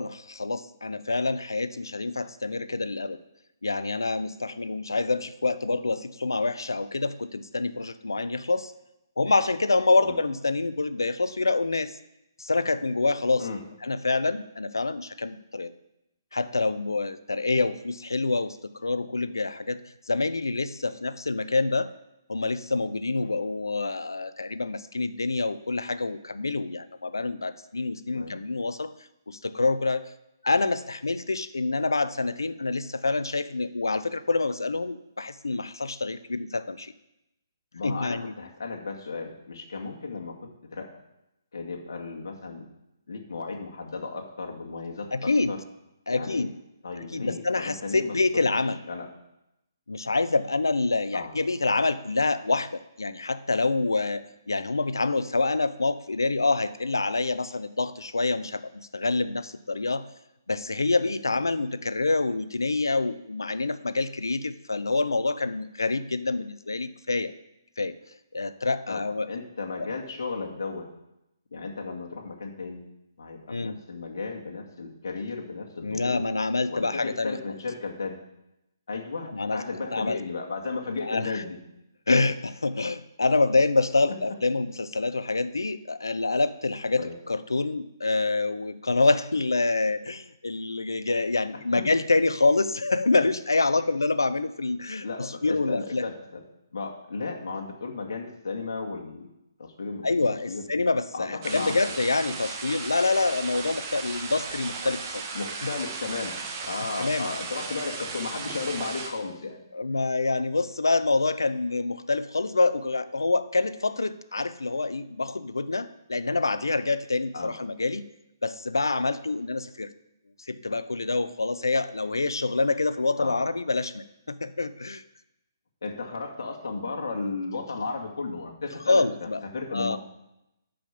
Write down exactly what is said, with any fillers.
خلاص أنا فعلًا حياتي مش هتنفع تستمر كده للأبد، يعني أنا مستحمل ومش عايز أمشي في وقت برضه وأسيب سُمعة وحشة أو كده، فكنت مستني project معيّن يخلص، وهُم عشان كده هُم برضه كانوا مستنيين الproject ده يخلص ويرقّوا الناس، بس أنا كانت من جوايا خلاص إمم. أنا فعلًا، أنا فعلًا مش هاكمّل بالطريقة دي، حتى لو ترقية وفلوس حلوة واستقرار وكل الج حاجات زمايلي اللي لسه في نفس المكان ده، هُم لسه موجودين وبقوا تقريبًا ماسكين الدنيا وكل حاجة وكمّلوا، يعني هُم بقى لهم بعد سنين وسنين أيوه. مكمّلين ووصلوا واستقرار وكل حاجة. أنا ما استحملتش إن أنا بعد سنتين أنا لسه فعلًا شايف إن وعلى فكرة كل ما باسألهم باحس إن ما حصلش تغيير كبير من ساعة ما مشيت. ما هو أنا كنت يعني هاسألك بقى سؤال، مش كان ممكن لمّا كنت تترقّى كان يبقى ال مثلًا ليك مواعيد محددة أكتر، بمميزات أكيد، أكتر، يعني أكيد، طيب أكيد، بس ليه؟ أنا طب أنت ليه حسّيت ما بيئة اخترتش العمل. أنا مش عايز أبقى أنا ال يعني هي آه، بيئة العمل كلّها واحدة، يعني حتى لو يعني هُم بيتعاملوا سواء أنا في موقف إداري آه، هيتقِل عليَّ مثلًا الضغط شوية ومش هابقى مُستغَل بنفس الطريقة، بس هي بيئة عمل إمم، متكررة وروتينية ومع إننا في مجال creative فاللي هو الموضوع كان غريب جدًا بالنسبة لي، كفاية، كفاية طب اترقى و أنت مجال شغلك دوّة، يعني أنت لمّا تروح مكان تاني ما هيبقى إمم، بنفس المجال، بنفس الcareer، بنفس لأ الضغوط، ما أنا عملت بقى والّا حاجة أنت تانية من خالص، شركة لتانية؟ أيوه، أنا عايزك عملت بقى أنا عملت تفاجئني بقى، بقى زي ما فاجئت الناس دي. أنا مبدئيًا باشتغل في الأفلام والمسلسلات والحاجات دي، اللي قلبت الحاجات كويس، الكرتون آآ، والقنوات ال الج يعني مجال تاني خالص ما لوش أي علاقة باللي أنا باعمله في لأ ب التصوير استنى، والأفلا استنى، استنى، ما لأ، ما هو أنت بتقول مجال السينما والتصوير الم أيوه التصوير، السينما بس أعتقد أفلام ع بجد يعني تصوير لا، لا، لأ، موضوع مخت الindustry مختلف خالص، مختلف تمامًا، آه، تمامًا. آه، أنت رُحت بقى أنت ما حدش هيرُد عليك خالص يعني. ما يعني بُص بقى الموضوع كان مختلف خالص بقى وغ هو كانت فترة عارف اللي هو إيه، باخد هُدنة، لإن أنا بعديها رجعت تاني بصراحة آه، لمجالي، بس بقى عملته إن أنا سافرت، وسِبت بقى كل ده وخلاص هي لو هي الشغلانة كده في الوطن آه، العربي بلاش منها. أنت خرجت أصلًا برّه الوطن العربي كُلّه، أنا كنت لسه هاسألك خالص أنت بقى، سافرت آه. لمصر،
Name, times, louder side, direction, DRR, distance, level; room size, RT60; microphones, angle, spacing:
voice 1, 0.0-3.2 3.6-8.7 9.2-12.0 12.4-13.5 13.8-15.7 16.3-19.8 20.1-21.9 22.3-28.9 29.3-30.0 30.4-36.9 37.8-38.3 45.1-45.5 46.1-46.6 47.0-48.8 49.9-60.0 60.5-67.3 67.8-68.0 68.3-69.3 73.5-73.8 75.8-77.4 79.3-79.6 79.9-80.2 81.0-81.4 82.1-96.1 100.0-105.2 105.6-105.7 107.0-107.3 109.7-118.0 118.4-119.9 120.5-125.0 128.9-129.4 129.7-130.0, left 3 dB, 80° left, 14 dB, 0.6 m, -26 dB
voice 2, 37.7-40.3 40.7-40.9 41.5-42.6 43.1-45.6 46.1-46.5 46.8-48.1 48.9-49.1 51.1-51.3 61.3-61.5 68.9-69.0 69.3-70.8 71.5-72.8 73.2-76.2 76.7-78.2 78.9-81.6 87.0-87.2 95.0-96.4 96.7-99.3 99.6-100.1 100.5-100.6 101.1-101.7 105.3-106.4 106.7-109.6 117.3-117.5 123.2-123.4 125.8-129.0 129.5-130.0, left 4 dB, 60° left, 1 dB, 2.1 m, -34 dB
sound 1, 101.4-109.1, right 4 dB, 35° right, 1.6 m, -36 dB
11.5 x 5.2 x 7.0 m, 0.88 s
figure-of-eight pair, 135°, 2 cm